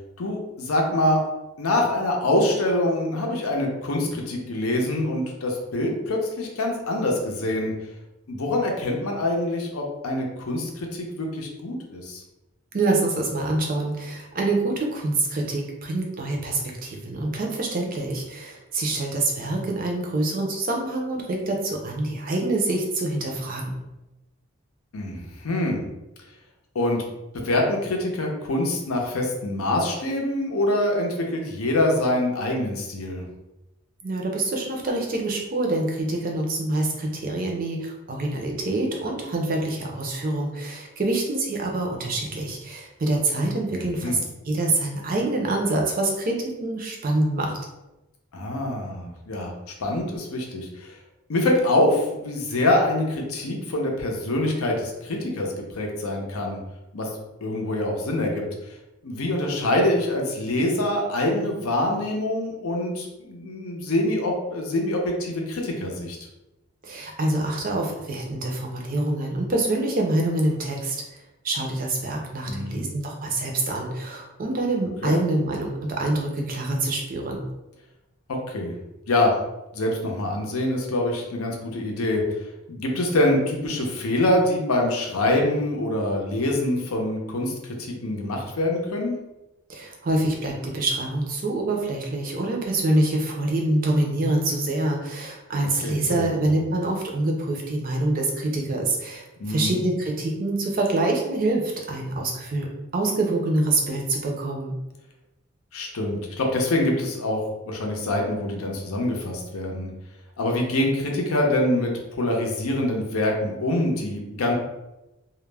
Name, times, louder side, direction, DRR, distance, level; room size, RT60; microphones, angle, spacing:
voice 1, 0.2-1.2 1.6-7.7 8.3-12.2 24.9-25.9 26.7-27.0 27.3-33.3 43.7-44.2 48.3-49.5 49.8-50.9 51.3-56.6 56.9-57.1 57.4-58.4 59.0-66.2 72.5-72.9 75.0-75.2 78.3-78.8 79.1-79.3 79.7-82.2 82.7-87.5 87.8-89.2 95.8-96.4 99.4-99.8 105.7-109.9 110.4-114.5, left 1 dB, 80° left, 1 dB, 0.6 m, -25 dB
voice 2, 12.7-23.8 34.0-44.2 44.5-47.6 66.8-71.0 71.4-77.4 89.7-102.7 102.9-104.7, right 2 dB, 40° right, 0 dB, 0.4 m, -26 dB
2.2 x 2.0 x 3.3 m, 0.97 s
head